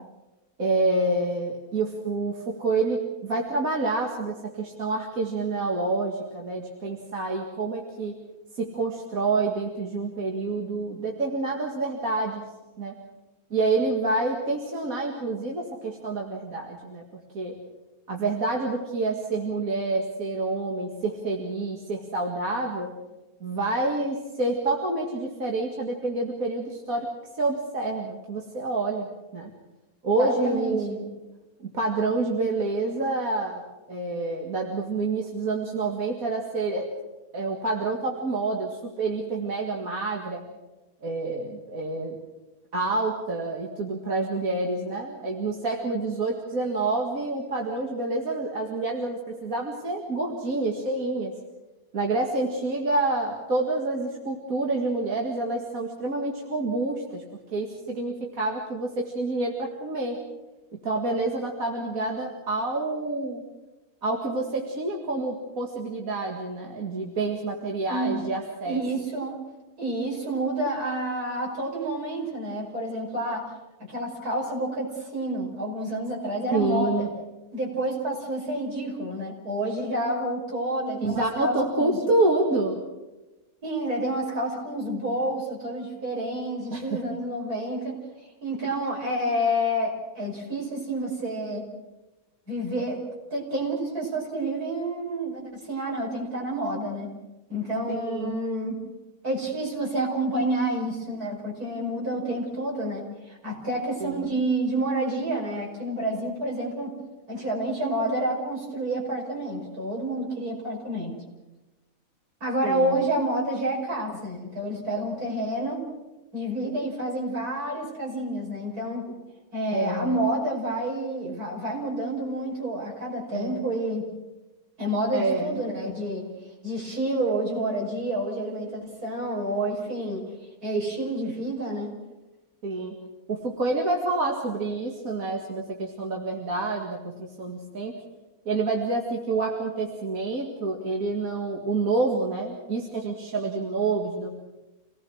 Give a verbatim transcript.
É, e o, o Foucault ele vai trabalhar sobre essa questão arquegenealógica, né, de pensar aí como é que se constrói dentro de um período determinadas verdades, né? E aí ele vai tensionar, inclusive, essa questão da verdade, né? Porque a verdade do que é ser mulher, ser homem, ser feliz, ser saudável, vai ser totalmente diferente a depender do período histórico que você observa, que você olha, né? Hoje, o, o padrão de beleza é, da, no início dos anos noventa era ser é, o padrão top model, super, hiper, mega magra, é, é, alta e tudo para as mulheres, né? Aí, no século dezoito, dezenove, o padrão de beleza, as mulheres elas precisavam ser gordinhas, cheinhas. Na Grécia Antiga, todas as esculturas de mulheres elas são extremamente robustas, porque isso significava que você tinha dinheiro para comer. Então, a beleza estava ligada ao, ao que você tinha como possibilidade, né, de bens materiais, hum, de acesso. E isso, e isso muda a, a todo momento, né? Por exemplo, ah, aquelas calças boca de sino, alguns anos atrás era Sim. moda. Depois passou a ser ridículo, né? Hoje já voltou, daí já voltou com uns... tudo. Sim, daí tem umas calças com os bolsos todos diferentes, dos anos noventa. Então, é, é difícil, assim, você viver... Tem, tem muitas pessoas que vivem assim, ah, não, eu tenho que estar na moda, né? Então, Sim. é difícil você acompanhar isso, né? Porque muda o tempo todo, né? Até a questão de, de moradia, né? Aqui no Brasil, por exemplo... Antigamente a moda era construir apartamento, todo mundo queria apartamento. Agora Sim. hoje a moda já é casa, então eles pegam um terreno, dividem e fazem várias casinhas, né? Então é, a moda vai, vai, vai mudando muito a cada tempo e é moda é. de tudo, né? De, de estilo, ou de moradia, ou de alimentação, ou enfim, é estilo de vida, né? Sim. O Foucault ele vai falar sobre isso, né, sobre essa questão da verdade, da construção dos tempos, e ele vai dizer assim que o acontecimento, ele não, o novo, né, isso que a gente chama de novo, de novo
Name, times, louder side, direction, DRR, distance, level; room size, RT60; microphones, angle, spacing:
voice 1, 0.6-8.1 8.5-12.4 12.8-12.9 13.5-17.0 17.3-17.5 18.1-22.9 23.4-29.5 30.0-31.1 31.6-33.6 33.9-36.9 37.3-40.4 41.0-42.2 42.7-51.3 51.9-57.2 57.5-60.2 60.8-63.4 64.0-68.8 76.5-77.1 81.0-82.8 86.7-87.0 97.9-98.4 104.0-104.3 112.6-112.9 119.7-120.2 123.3-123.7 125.1-125.6 132.6-132.9 133.3-137.9 138.5-144.3, right 3 dB, 65° right, 0 dB, 2.5 m, -28 dB
voice 2, 30.2-31.0 67.9-68.2 68.6-69.4 69.8-73.5 73.9-77.1 77.5-82.0 83.6-88.0 88.4-91.7 92.5-93.0 93.3-97.1 97.5-98.8 99.2-106.9 107.3-111.2 112.4-115.8 116.3-119.1 119.5-124.0 124.8-126.3 126.6-130.2 130.6-131.9, right 1 dB, 85° right, -1 dB, 6.2 m, -29 dB
27.5 x 18.5 x 6.4 m, 1.1 s
omnidirectional pair, 1.6 m